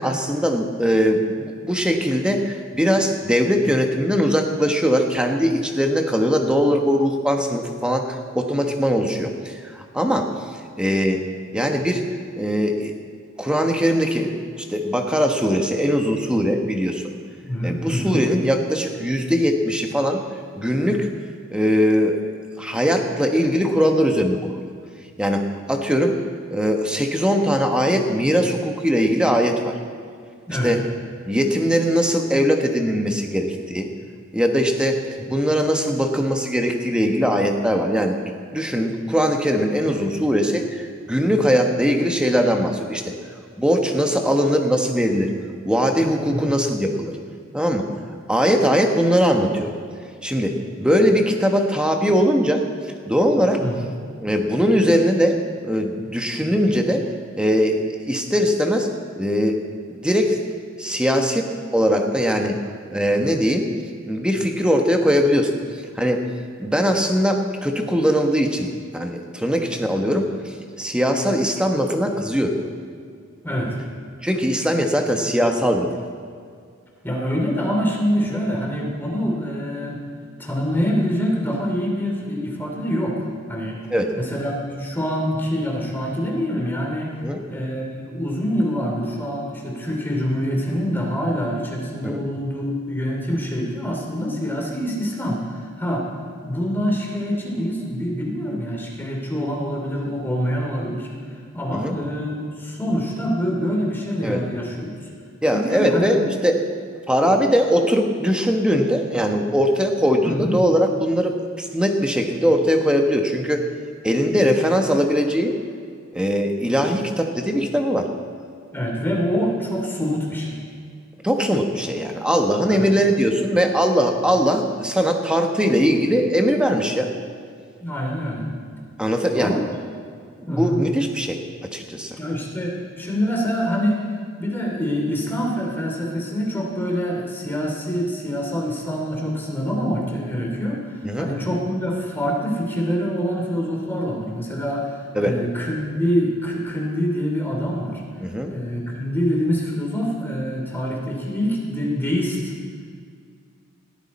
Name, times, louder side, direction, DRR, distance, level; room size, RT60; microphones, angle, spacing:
voice 1, 0.0-10.3 10.8-11.2 11.5-12.1 12.4-12.9 13.4-17.1 17.6-20.2 20.5-21.1 21.5-22.2 22.6-24.6 25.2-26.2 26.5-29.7 30.6-30.8 31.3-33.9 34.3-35.0 35.3-38.2 38.5-43.1 43.6-45.3 45.6-47.1 47.5-47.9 48.3-49.7 50.2-50.5 50.8-52.6 53.1-53.6 54.2-57.1 57.4-57.8 58.1-58.9 59.2-59.6 59.9-60.4 60.8-61.5 61.7-62.6 62.9-63.7 64.1-65.5 66.0-66.2 66.6-68.7 68.9-72.6 74.2-75.9 78.3-78.4 83.9-84.1 87.2-87.4 92.0-92.2 101.7-102.0 104.2-104.4 105.4-106.6 107.1-113.6 114.0-115.5 116.1-118.1 121.2-127.1 129.0-129.5 130.4-131.4 131.7-132.2 141.0-141.3 145.1-145.3 148.2-148.5, equal, 5° right, 3 dB, 1.1 m, -20 dB
voice 2, 17.4-18.2 30.5-30.7 46.3-46.4 53.6-53.9 73.4-73.7 77.0-80.0 80.4-83.8 84.1-87.1 87.5-96.1 96.4-101.1 101.5-104.9 105.5-106.2 110.2-110.6 118.7-120.6 122.7-122.9 127.8-128.5 129.4-129.7 130.5-130.8 132.2-134.1 134.4-148.0 148.5-152.5, equal, 10° left, -1 dB, 2.7 m, -25 dB
20.5 x 14.0 x 4.2 m, 2.1 s
head